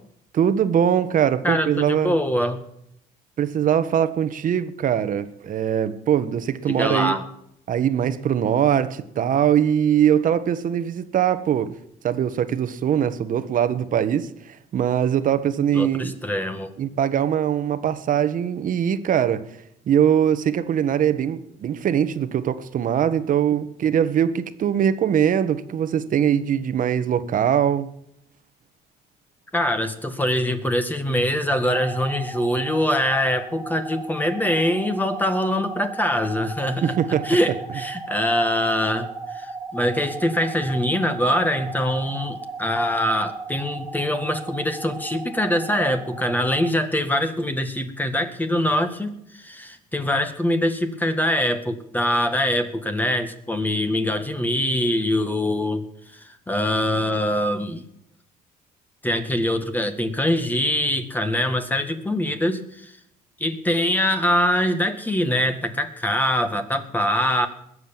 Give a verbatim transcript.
Tudo bom, cara? Pô, Cara, eu tô de precisava, boa. precisava falar contigo, cara. É, pô, eu sei que tu Diga mora aí, lá. aí mais pro norte e tal, e eu tava pensando em visitar, pô. Sabe, eu sou aqui do sul, né? Sou do outro lado do país, mas eu tava pensando Do outro em, extremo. em pagar uma, uma passagem e ir, cara. E eu, eu sei que a culinária é bem, bem diferente do que eu tô acostumado, então eu queria ver o que que tu me recomenda, o que que vocês têm aí de, de mais local. Cara, se tu for ir por esses meses, agora junho e julho é a época de comer bem e voltar rolando pra casa. Ah, mas aqui a gente tem festa junina agora, então ah, tem, tem algumas comidas que são típicas dessa época, né? Além de já ter várias comidas típicas daqui do norte, tem várias comidas típicas da época, da, da época, né? A gente come mingau de milho. ah, Tem aquele outro, que- tem canjica, né? Uma série de comidas. E tem a- as daqui, né? Tacacá, vatapá.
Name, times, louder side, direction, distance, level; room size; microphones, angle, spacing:
voice 1, 0.3-2.1 3.4-7.2 7.7-11.7 12.0-16.1 16.8-19.4 19.9-27.9 36.8-37.3, right 9 dB, 50° right, 1.4 m, -22 dB
voice 2, 1.4-2.6 6.7-7.3 15.7-16.7 29.5-36.9 37.2-55.8 56.1-57.9 59.0-62.9 63.4-67.5, left 1 dB, 10° left, 1.9 m, -23 dB
sound 1, 31.7-46.7, right 4 dB, 15° right, 2.4 m, -36 dB
21.0 x 7.9 x 7.4 m
cardioid pair, 110°, 17 cm